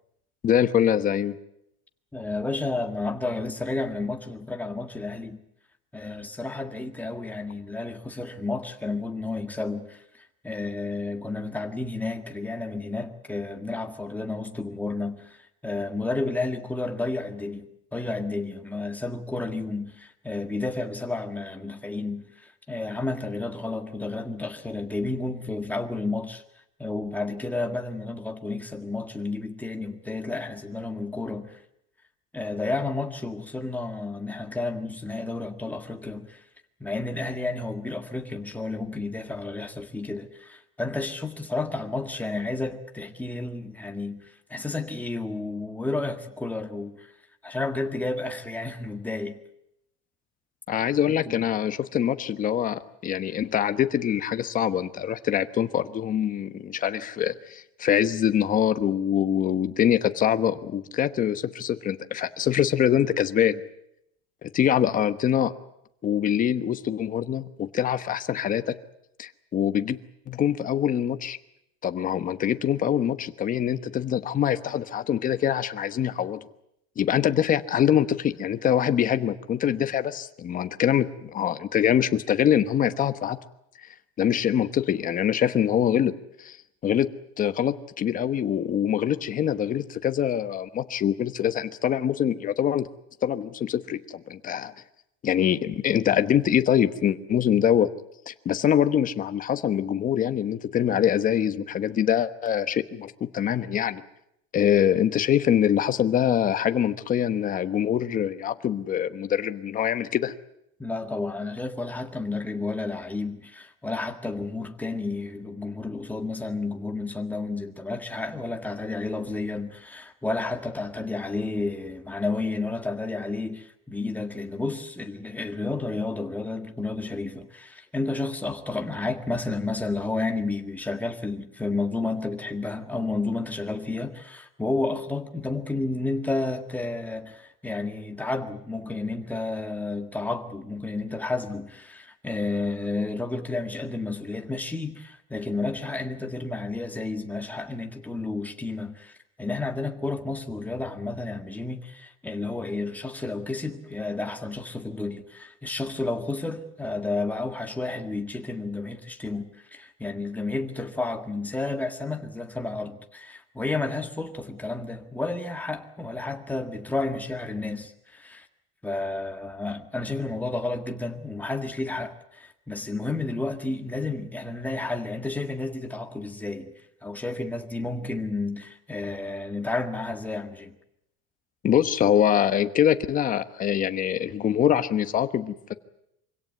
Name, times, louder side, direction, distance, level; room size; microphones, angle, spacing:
voice 1, 0.4-1.4 50.7-63.6 64.4-65.5 66.0-68.8 69.2-70.0 70.3-71.4 71.8-76.4 77.0-83.4 84.2-86.6 86.8-87.1 87.4-92.9 93.2-94.7 95.2-97.9 98.3-104.0 104.5-110.3 181.6-185.7, left 9 dB, 30° left, 1.1 m, -24 dB
voice 2, 2.1-5.4 5.9-26.4 26.8-31.6 32.3-36.4 36.8-47.1 47.4-49.4 50.7-51.5 110.8-168.5 168.8-176.7 177.0-180.8, left 3 dB, 5° left, 1.8 m, -31 dB
25.0 x 17.0 x 9.6 m
cardioid pair, 150°, 29 cm